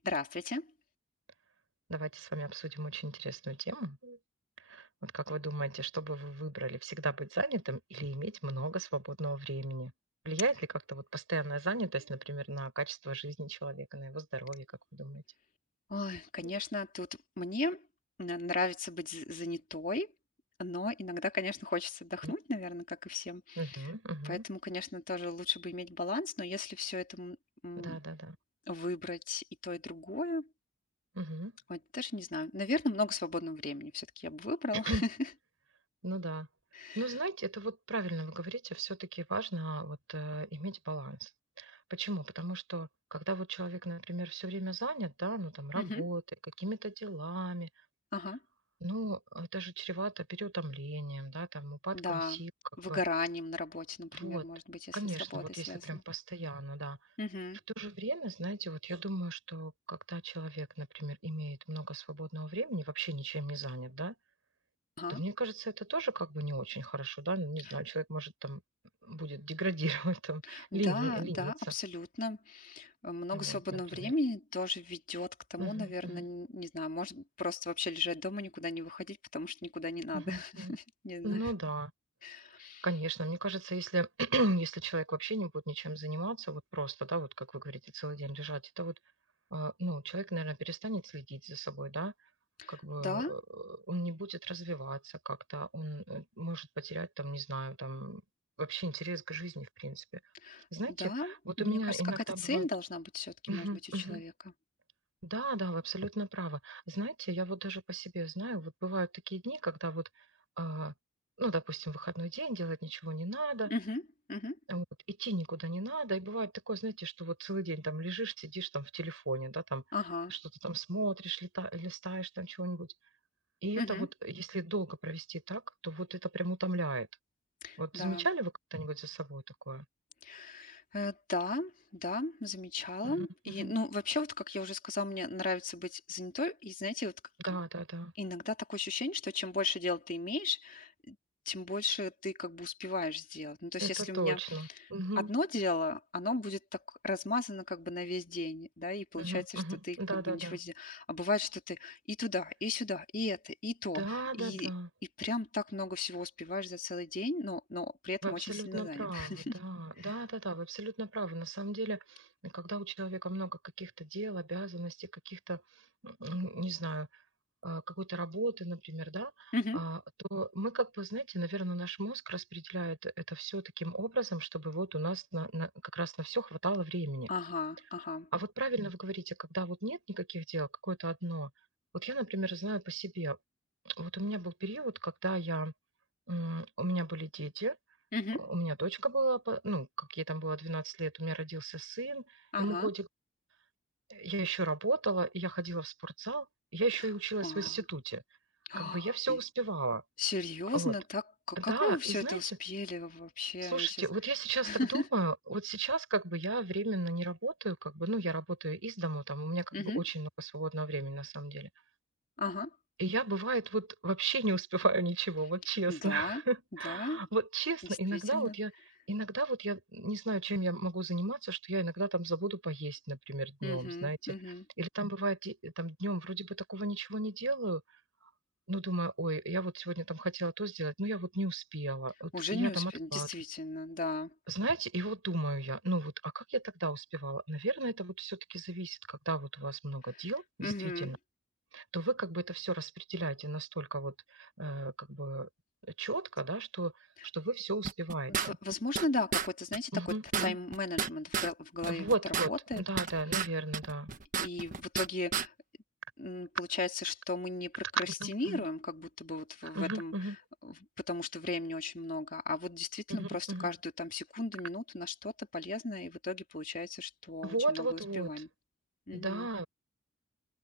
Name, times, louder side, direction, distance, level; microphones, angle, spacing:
voice 1, 0.0-0.7 15.9-17.1 17.4-17.8 18.2-20.1 20.6-23.9 24.2-27.4 27.6-28.0 28.7-30.5 31.7-35.1 36.7-37.0 45.7-46.0 48.1-48.4 51.9-52.4 52.8-56.0 57.2-57.6 65.0-65.2 67.6-67.7 70.5-81.5 82.2-82.9 92.6-93.3 100.4-100.6 101.0-102.0 102.4-104.5 113.7-114.0 114.3-114.6 119.9-120.3 123.8-124.1 127.6-128.3 130.2-137.2 137.5-137.6 138.2-141.2 141.5-144.6 145.2-154.7 155.2-159.6 160.0-160.1 169.5-169.8 177.3-178.3 188.1-188.4 192.5-192.9 197.4-197.8 198.7-199.4 200.2-201.2 201.5-204.0 204.6-205.0 209.7-210.0 212.4-212.7 215.9-216.4 216.8-217.2 218.1-218.5 223.6-224.6 232.3-234.3 240.6-241.1 248.3-250.1 250.4-252.2 252.5-252.8 254.4-255.5 256.2-260.1 260.6-268.5 269.1-269.5, left 3 dB, 40° left, 3.0 m, -36 dB
voice 2, 1.9-4.2 4.6-9.9 10.2-14.7 14.9-15.2 22.2-22.3 23.6-24.4 27.8-28.4 31.1-31.5 34.7-35.0 36.0-36.5 36.9-41.3 41.6-46.2 46.6-47.7 48.8-52.5 52.9-53.0 54.1-54.4 54.9-57.0 57.8-64.1 65.1-68.6 69.0-71.5 73.3-74.1 75.6-76.3 80.1-80.8 81.2-81.9 82.8-88.9 89.5-92.1 92.7-98.2 98.6-100.0 100.7-102.7 103.5-104.2 105.2-110.0 110.6-110.9 111.4-113.7 114.7-119.8 120.3-122.9 123.6-127.1 127.8-129.8 133.0-133.7 137.4-138.1 143.8-145.3 149.2-150.6 153.9-154.9 158.2-165.6 166.0-167.1 167.6-170.0 170.3-177.3 178.3-181.5 181.9-183.4 183.9-185.7 186.3-187.8 188.4-193.1 194.1-196.5 196.7-198.2 198.8-200.0 200.7-201.0 201.6-202.6 203.6-211.7 213.0-218.7 219.1-224.3 224.8-227.8 228.7-233.3 234.5-241.2 241.7-245.5 246.0-246.9 247.3-248.6 249.9-250.6 251.9-252.5 252.8-254.1 258.1-258.7 259.7-260.4 263.2-263.7 267.4-268.3 269.1-269.7, right 2 dB, 85° right, 5.4 m, -35 dB
sound 1, 247.8-249.1 249.3-249.5 249.7-249.8 250.1-251.5 251.8-253.5 253.7-255.1 255.3-255.5, right 6 dB, 40° right, 1.2 m, -32 dB
head